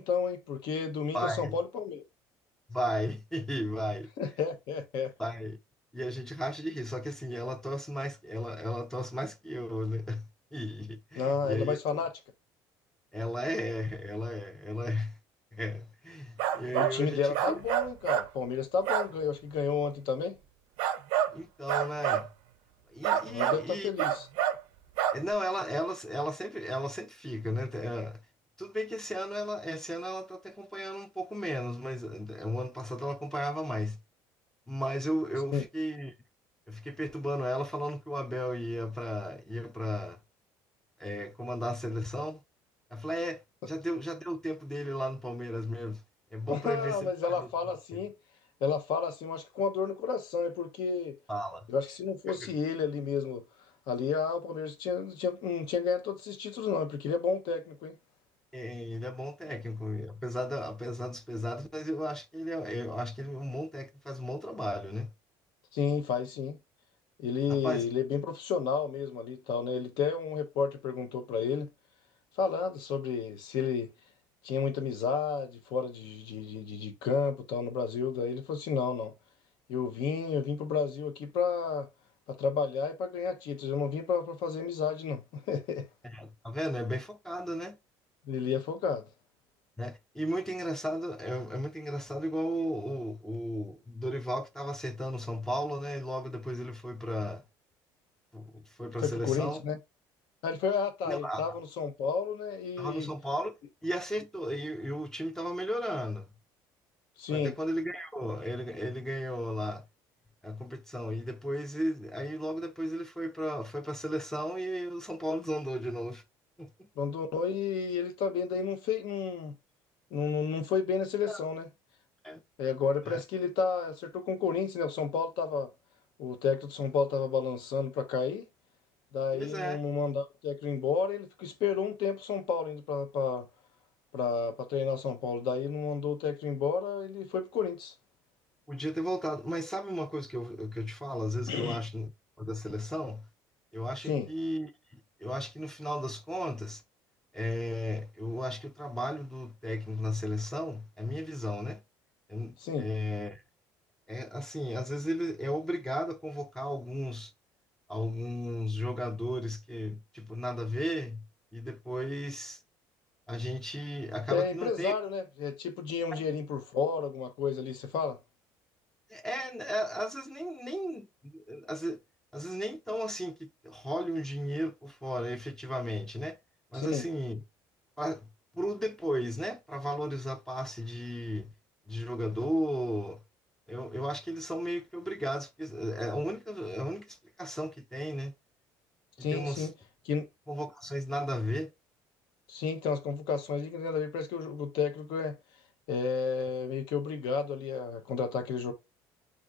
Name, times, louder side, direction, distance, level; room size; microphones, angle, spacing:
voice 1, 0.0-2.0 4.2-5.1 11.2-12.1 16.7-20.4 23.3-24.3 35.5-35.6 46.5-48.1 48.6-51.1 51.7-53.4 53.9-58.0 65.7-66.6 67.2-71.7 72.4-73.9 74.4-79.1 79.7-81.9 82.3-85.9 88.3-89.1 99.0-99.8 100.4-103.1 107.2-107.5 117.0-119.5 120.1-121.7 122.6-125.7 126.2-128.4 129.1-133.5 134.1-137.9 141.5-141.8 144.0-144.3 152.6-152.9 164.3-168.2 176.7-177.0 189.2-189.7 190.0-190.3 192.5-195.3 195.9-198.7, left 6 dB, 65° left, 0.7 m, -31 dB
voice 2, 1.1-1.6 2.7-4.1 5.2-5.6 5.9-11.8 13.1-15.2 15.5-17.6 21.3-22.3 22.9-23.9 25.1-28.2 28.6-34.0 34.7-36.1 36.7-40.2 41.0-42.4 42.9-46.0 46.3-47.5 51.3-51.7 52.3-52.5 58.5-65.1 67.5-67.9 86.0-87.8 89.8-97.4 98.3-99.6 101.1-101.6 102.8-103.5 103.8-106.3 107.3-109.8 110.4-116.2 116.6-116.7 121.3-121.4 122.2-122.4 123.0-123.2 129.3-129.8 138.7-142.1 142.4-143.3 143.7-144.7 145.2-146.8 147.3-151.8 152.3-153.4 154.1-157.3 157.9-161.3 161.5-162.6 163.3-164.9 166.1-166.2 169.1-172.0 172.3-176.4 176.7-177.4 178.0-178.3 178.5-181.5 181.9-183.2 183.7-188.3 189.2-189.7 190.5-191.7, equal, 5° left, 0.4 m, -35 dB
sound 1, 16.4-16.9 17.3-18.3 18.9-19.1 20.8-21.3 21.7-22.3 23.0-23.6 24.0-24.6 25.0-25.2, right 10 dB, 80° right, 0.4 m, -27 dB
2.4 x 2.4 x 3.7 m
cardioid pair, 145°, 8 cm